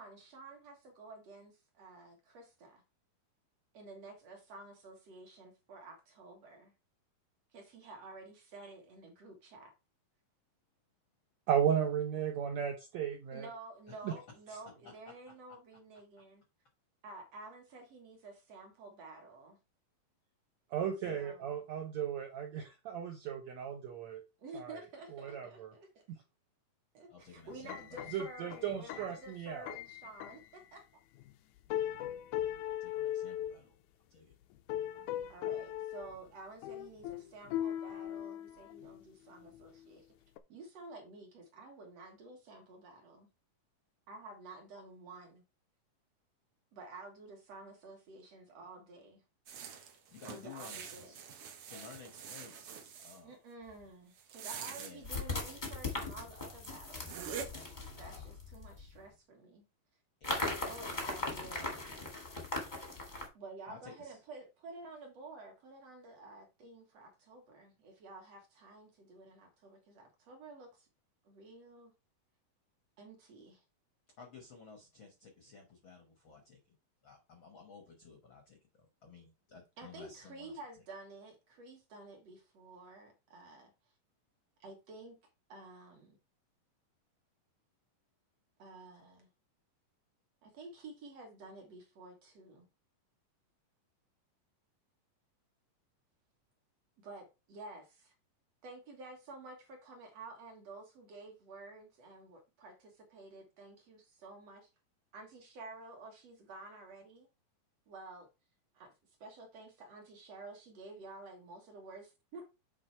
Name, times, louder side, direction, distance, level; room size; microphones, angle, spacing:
voice 1, 0.0-2.8 3.7-6.7 7.5-9.7 13.3-16.4 17.0-19.6 21.1-21.6 24.4-26.0 26.9-30.9 35.2-40.1 40.5-43.3 44.1-45.4 46.7-49.2 50.2-51.4 53.2-57.2 57.5-59.6 60.7-61.8 63.3-70.9 71.2-71.9 73.0-73.6 79.8-83.7 84.6-85.2 85.5-86.2 88.6-89.3 90.4-92.7 97.0-98.1 98.6-104.7 105.1-107.3 107.9-108.3 108.7-108.9 109.2-112.5, right 3 dB, 55° right, 2.0 m, -51 dB
voice 2, 11.5-13.5 14.0-14.1 20.7-24.2 24.5-24.8 25.1-25.7 28.1-29.7, right 8 dB, 75° right, 1.6 m, -35 dB
voice 3, 27.1-28.0 32.7-33.8 34.1-34.3 49.7-51.3 51.6-53.4 54.8-55.1 58.0-58.4 60.2-61.3 63.7-64.2 74.2-76.6 77.0-78.6 79.0-80.5, left 5 dB, 65° left, 1.2 m, -54 dB
sound 1, 27.5-30.6 31.2-31.3 31.7-33.6 34.5-36.2 36.6-39.0 39.4-39.8 40.4-40.5, left 12 dB, 85° left, 1.8 m, -39 dB
sound 2, 49.5-53.2 54.2-54.9 56.1-56.2 56.6-56.7 57.1-57.5, right 7 dB, 90° right, 1.2 m, -45 dB
sound 3, 53.7-53.8 55.0-58.9 60.2-63.3, left 2 dB, 30° left, 0.8 m, -39 dB
7.5 x 3.9 x 4.4 m
omnidirectional pair, 4.2 m